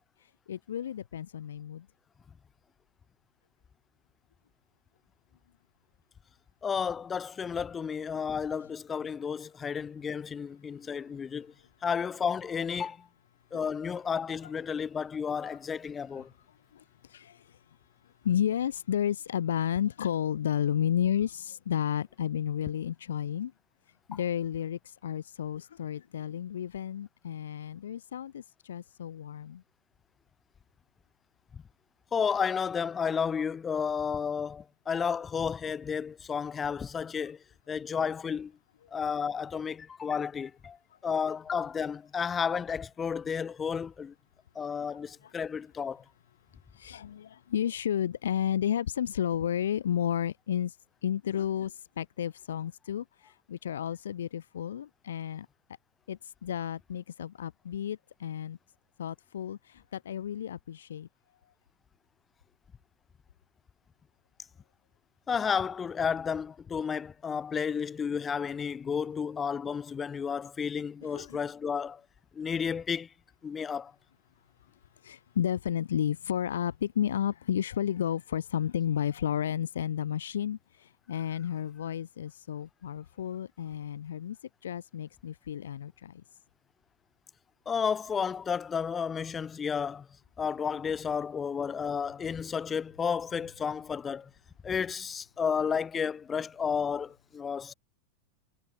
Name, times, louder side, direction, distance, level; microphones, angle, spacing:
voice 1, 0.5-1.9 16.7-16.8 17.1-17.5 18.2-23.5 24.1-29.6 44.8-44.9 46.7-50.8 51.0-55.5 56.1-58.6 59.0-61.1 71.1-71.4 75.0-84.4 84.6-86.2, left 9 dB, 65° left, 0.7 m, -32 dB
voice 2, 6.6-11.5 11.8-13.1 13.5-16.3 24.1-24.2 31.5-31.6 32.1-38.5 38.9-40.8 41.0-44.1 44.6-46.0 65.3-72.0 72.3-73.1 73.4-73.9 87.7-90.1 90.4-94.3 94.6-97.7, left 6 dB, 20° left, 2.1 m, -32 dB
figure-of-eight pair, 90°, 0 cm